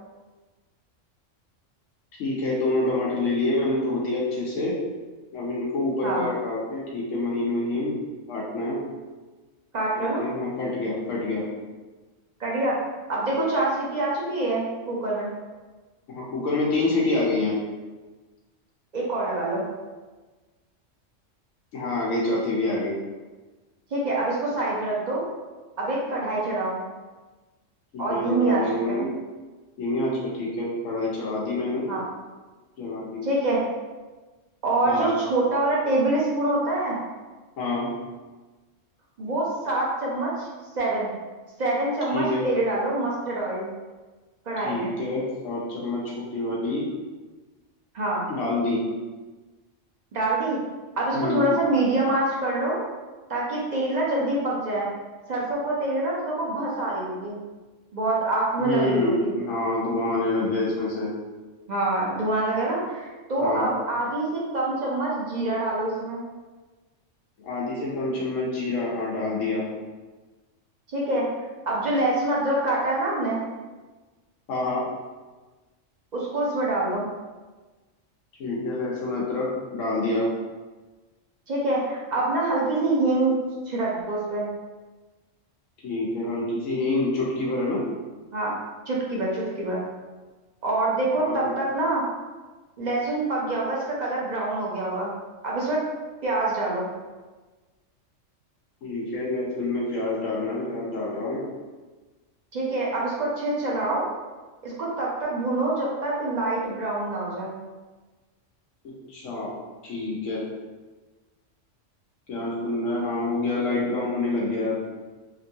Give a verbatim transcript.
ठीक है, दोनों टमाटर ले लिए, मैंने धो दिया अच्छे से। अब इनको ऊपर का हाँ, काट के, ठीक है, महीन महीन काटना है। काट लो ठीक ना। है, हाँ कट गया कट गया। कट गया। अब देखो चार सीटी आ चुकी है कुकर में। हाँ कुकर में तीन सीटी आ गई हैं। एक और लगा लो। हाँ आ गई, चौथी भी आ गई। ठीक है, अब इसको साइड में रख दो। अब एक कढ़ाई चढ़ाओ ठीक और है, धीमी आंच कढ़ाई पे। में धीमी आंच पे, ठीक है, कढ़ाई चढ़ा दी मैंने। हाँ। चढ़ा दी। ठीक है, और जो हाँ। छोटा वाला टेबल स्पून होता है, हाँ वो सात चम्मच, सेवन सेवन ठीक चम्मच है। तेल डालो, मस्टर्ड ऑयल, कढ़ाई में। ठीक है, सात चम्मच छोटी वाली हाँ, डाल दी। डाल दी। अब इसको हम्म। थोड़ा सा मीडियम आंच कर लो, ताकि तेल ना जल्दी पक जाए। सरसों का तेल है ना, तो देखो भस आ रही होगी, बहुत आंख में लग रही होगी। हम्म, हाँ धुआं आने लग गया इसमें से। हाँ, धुआं लगे ना। तो हाँ। अब आधी से कम चम्मच जीरा डालो इसमें। आधी से कम चम्मच जीरा, हाँ डाल दिया। ठीक है, अब जो लहसुन अदरक काटा है ना हमने, हाँ हाँ। उसको इसमें डाल दो। ठीक है, लहसुन अदरक डाल दिया। ठीक है, अब ना हल्की सी हींग छिड़क दो उस पे। ठीक है, हल्की सी हींग, चुटकी भर है ना। हाँ, चुटकी भर, चुटकी भर। और देखो हाँ तब हाँ। तक ना लहसुन पक गया होगा, इसका कलर ब्राउन हो गया होगा। अब इसमें प्याज डालो। ठीक है, लहसुन में प्याज डालना है, प्याज डाल रहा हूँ। ठीक है, अब इसको अच्छे से चलाओ। इसको तब तक भूनो जब तक लाइट ब्राउन ना हो जाए। अच्छा ठीक है, प्याज भुन रहा है, हाँ हो गया, लाइट ब्राउन होने लग गया है।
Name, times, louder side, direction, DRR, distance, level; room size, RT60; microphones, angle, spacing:
voice 1, 2.2-4.7 5.3-7.9 8.3-8.8 10.0-11.4 16.1-17.6 21.7-23.0 27.9-29.1 29.8-31.8 32.8-33.3 34.8-35.1 37.6-37.9 42.1-42.4 44.6-46.9 48.3-48.8 51.1-51.4 58.6-61.1 63.4-63.7 67.4-69.7 74.5-74.8 78.4-80.3 85.8-87.8 91.2-91.6 98.8-101.4 108.8-109.5 109.8-110.4 112.3-114.8, left 2 dB, 90° left, -5 dB, 1.0 m, -27 dB
voice 2, 9.7-10.2 12.4-12.8 13.1-15.3 18.9-19.6 23.9-25.2 25.8-26.8 28.0-29.0 31.9-32.0 33.2-33.6 34.6-37.0 39.2-40.5 40.8-41.1 41.6-43.7 44.5-44.9 47.9-48.2 50.1-50.6 51.0-52.8 53.3-54.9 55.3-57.4 57.9-59.3 61.7-66.2 70.9-71.3 71.7-73.4 76.1-77.1 81.5-83.3 83.7-84.5 88.3-88.5 88.9-89.8 90.6-92.0 92.8-95.1 95.4-95.8 96.2-96.9 102.5-104.1 104.6-107.5, right 2 dB, 45° right, -4 dB, 0.6 m, -25 dB
3.0 x 2.6 x 2.7 m, 1.3 s
omnidirectional pair, 1.3 m